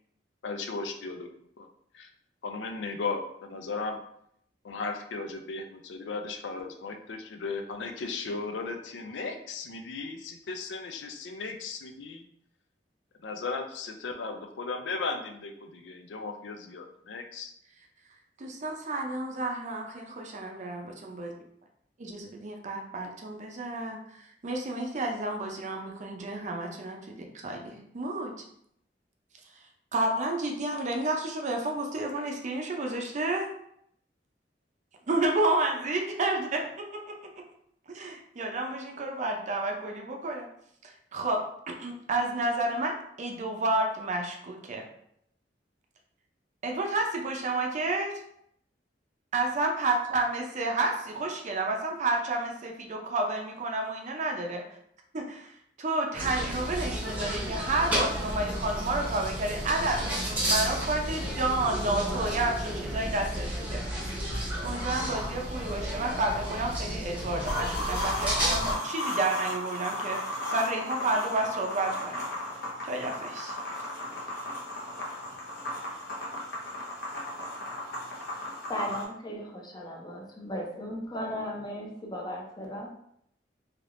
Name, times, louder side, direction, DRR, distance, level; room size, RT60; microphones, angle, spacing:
voice 1, 0.4-1.3 1.6-1.7 1.9-2.1 2.4-4.0 4.6-12.3 13.2-17.5, left 4 dB, 85° left, 5 dB, 0.4 m, -36 dB
voice 2, 18.4-21.3 22.0-24.0 24.4-28.4 29.9-33.5 35.1-37.2 37.9-40.5 41.1-44.8 46.6-48.1 49.3-54.6 55.1-55.5 55.8-63.8 64.6-70.2 70.5-72.2 72.8-73.6, right 2 dB, 45° right, 2 dB, 0.5 m, -30 dB
sound 1, 56.1-68.7, equal, 10° right, 0.8 m, -32 dB
sound 2, 67.4-79.0, left 1 dB, 65° left, 0.9 m, -35 dB
voice 3, 78.7-82.9, equal, 25° left, -1 dB, 0.6 m, -36 dB
3.3 x 2.8 x 2.5 m, 0.71 s
head